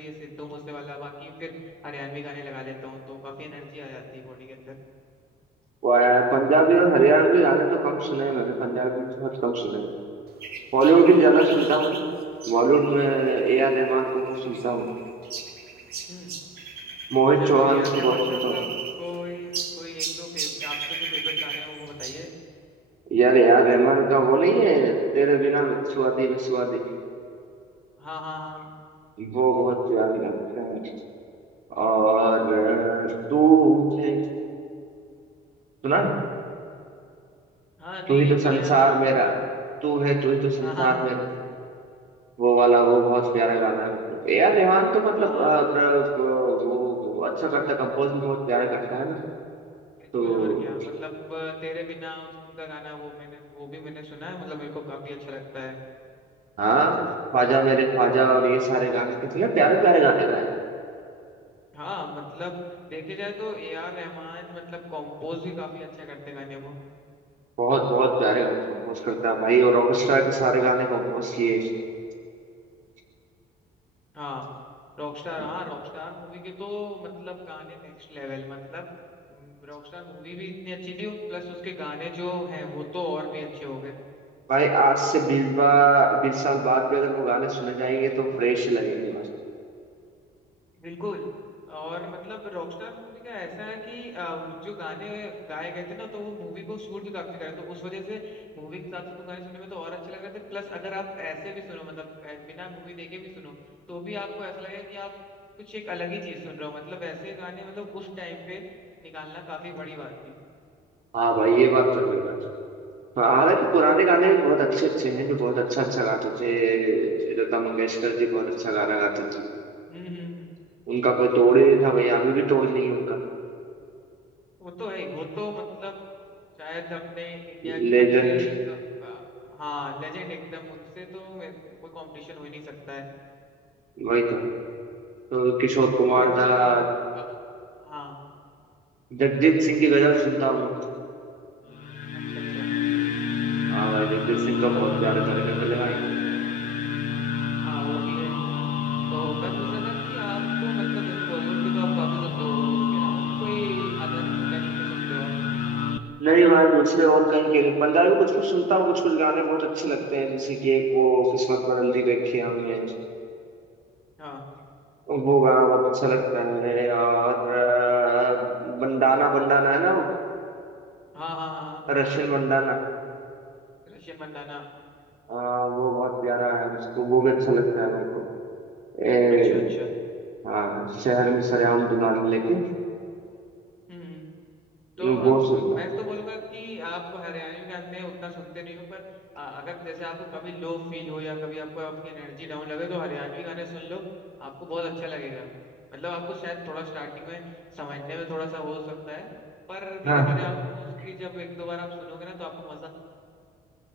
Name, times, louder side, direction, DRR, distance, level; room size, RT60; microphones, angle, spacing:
voice 1, 0.0-1.5 1.8-4.7 11.6-11.7 16.1-16.4 17.3-18.7 19.0-22.3 28.0-28.7 37.8-39.4 40.6-41.1 45.2-45.5 50.0-55.8 61.7-62.6 62.9-66.8 74.1-74.5 75.0-78.9 79.3-83.9 90.8-91.3 91.7-103.5 103.9-105.1 105.6-108.6 109.0-110.4 119.9-120.5 124.6-125.9 126.6-133.1 136.0-136.8 137.1-137.3 137.8-138.2 142.1-142.7 144.6-144.8 147.6-148.4 149.1-155.3 164.2-164.4 171.1-171.8 173.9-174.6 179.3-179.9 183.9-184.3 185.0-185.3 185.7-189.0 189.4-194.0 194.4-195.5 195.9-199.3 199.7-202.9, left 2 dB, 5° left, -2 dB, 4.1 m, -36 dB
voice 2, 5.8-9.9 10.7-12.0 12.5-14.9 17.1-18.6 23.1-26.8 29.2-30.8 31.7-34.2 35.8-36.1 38.1-39.3 39.8-41.2 42.4-49.2 50.1-50.6 56.6-57.0 57.3-60.5 67.6-71.7 84.5-89.3 111.1-112.4 113.2-119.5 120.9-123.2 127.6-128.3 134.0-134.4 135.3-136.9 139.1-140.7 143.7-146.0 156.2-162.9 165.1-170.1 171.9-172.8 175.3-178.2 178.9-179.6 180.4-182.6 185.0-185.7 200.0-200.3, right 3 dB, 50° right, 3 dB, 4.5 m, -21 dB
sound 1, 10.4-17.2 17.5-19.2 19.5-22.3, right 5 dB, 65° right, 2.8 m, -35 dB
sound 2, 141.7-156.0, left 7 dB, 45° left, 1.5 m, -28 dB
24.5 x 19.5 x 8.8 m, 2.4 s
cardioid pair, 155°, 17 cm